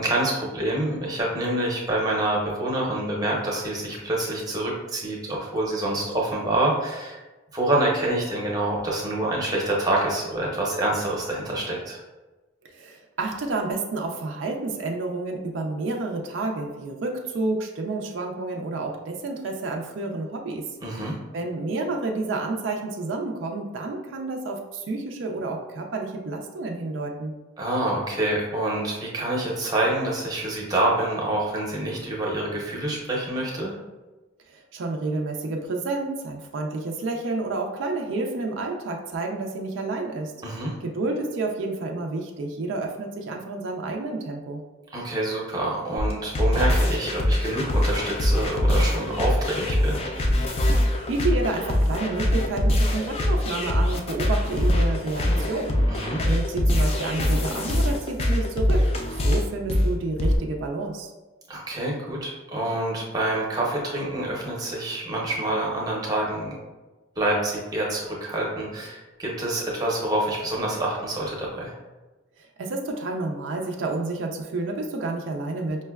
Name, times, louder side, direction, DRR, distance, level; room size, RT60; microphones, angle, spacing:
voice 1, 0.0-7.2 7.5-12.0 20.8-21.2 27.6-33.7 40.4-40.7 44.9-50.0 55.9-56.2 61.5-66.5 67.2-71.7, right 1 dB, 20° right, -3 dB, 0.6 m, -27 dB
voice 2, 12.7-20.6 21.3-27.3 34.5-40.3 40.8-44.6 50.7-55.8 56.3-58.8 59.1-61.1 72.4-75.8, right 3 dB, 75° right, 2 dB, 0.4 m, -30 dB
sound 1, 46.0-60.4, left 1 dB, 30° left, 0.3 m, -23 dB
5.1 x 2.1 x 2.3 m, 1.2 s
head